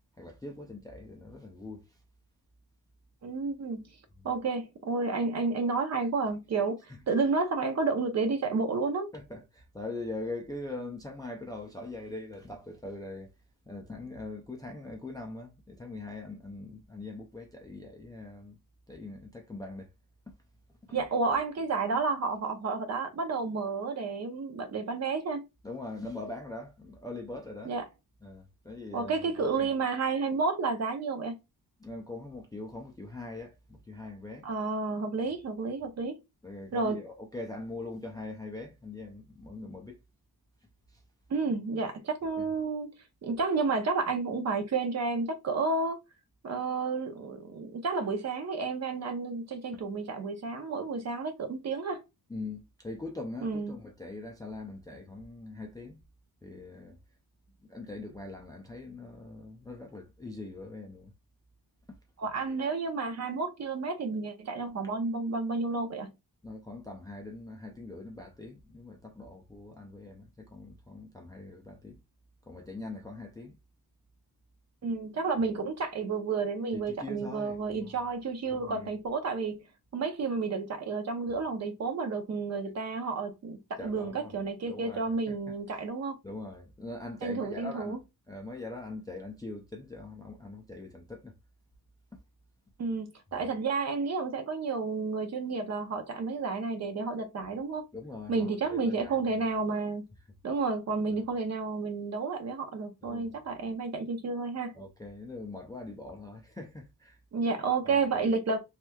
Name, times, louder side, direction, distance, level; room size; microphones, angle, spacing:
voice 1, 0.2-2.0 4.2-4.3 6.9-7.0 9.1-13.3 13.7-18.6 18.9-19.9 20.3-20.4 20.8-21.0 25.6-27.7 28.2-29.7 31.8-34.5 36.4-40.0 40.9-41.0 42.4-42.5 52.3-56.0 56.4-57.0 57.6-61.1 61.9-62.0 66.4-72.0 72.4-73.6 76.7-78.0 78.5-78.9 81.3-81.4 83.8-84.4 84.7-85.8 86.2-91.4 92.1-92.2 97.9-99.4 103.0-103.3 104.7-107.2 107.8-108.3, left 2 dB, 10° left, 0.4 m, -42 dB
voice 2, 3.2-3.9 4.2-9.1 20.9-25.5 27.7-27.8 28.9-31.4 34.4-36.2 36.7-37.0 41.3-42.9 43.2-46.0 46.4-52.0 53.4-53.8 62.2-66.1 74.8-79.6 79.9-86.2 87.2-88.0 92.8-97.8 98.3-100.1 100.4-104.8 107.3-108.6, right 4 dB, 45° right, 0.6 m, -31 dB
3.2 x 3.0 x 2.2 m
wide cardioid pair, 180°, 39 cm